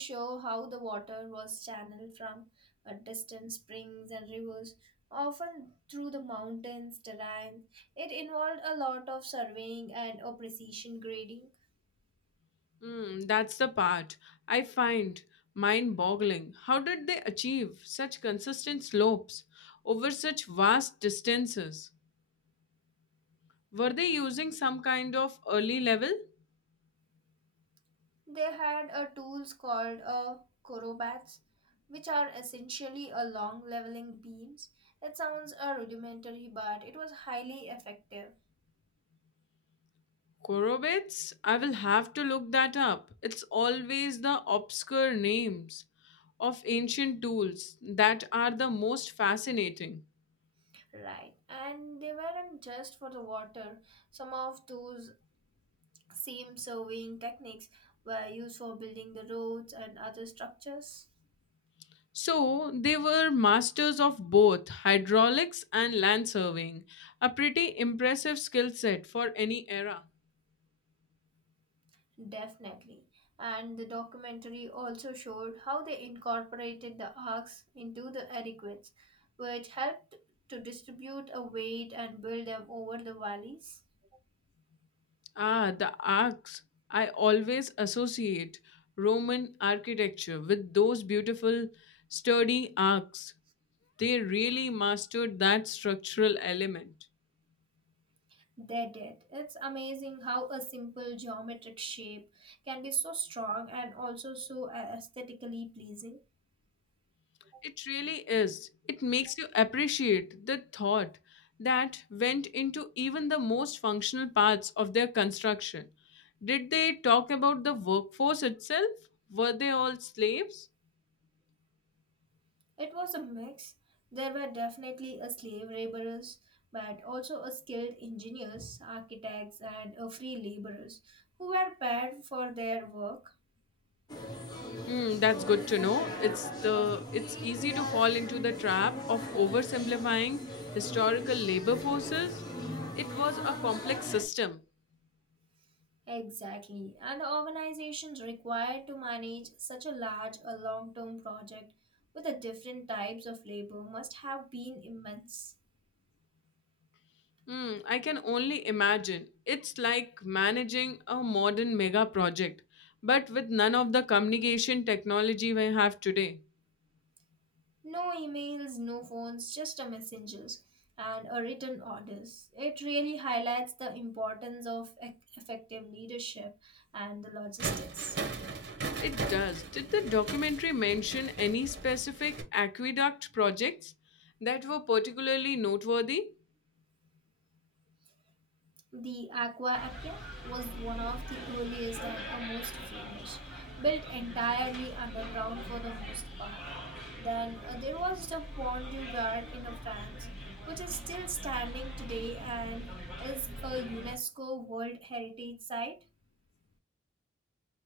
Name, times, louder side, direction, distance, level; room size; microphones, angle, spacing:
voice 1, 0.0-2.4 2.8-4.7 5.1-11.5 28.3-31.4 31.9-34.7 35.0-38.3 50.7-55.1 56.1-61.0 72.2-73.0 73.4-80.0 80.5-83.8 98.6-106.2 107.5-107.6 122.8-123.7 124.1-126.4 126.7-133.3 146.1-151.7 152.1-155.5 167.8-170.6 171.0-178.2 188.9-196.6 197.2-200.3 200.7-202.9 203.2-206.0, right 2 dB, 30° right, 0.6 m, -38 dB
voice 2, 12.8-14.1 14.5-15.2 15.6-21.9 23.7-26.3 40.5-45.8 46.4-50.0 62.2-70.0 85.4-86.6 86.9-88.5 89.0-91.7 92.1-93.3 94.0-96.9 107.6-108.7 109.0-111.1 111.6-115.9 116.4-118.9 119.3-120.7 134.9-140.5 140.7-142.4 143.0-144.6 157.5-162.5 163.0-166.4 179.0-183.9 184.4-186.3, left 6 dB, 85° left, 0.4 m, -29 dB
sound 1, 134.1-144.3, equal, 25° left, 0.8 m, -39 dB
sound 2, 177.6-182.4, right 3 dB, 70° right, 0.8 m, -38 dB
sound 3, 189.7-204.2, equal, ahead, 1.3 m, -43 dB
5.6 x 2.1 x 3.0 m
head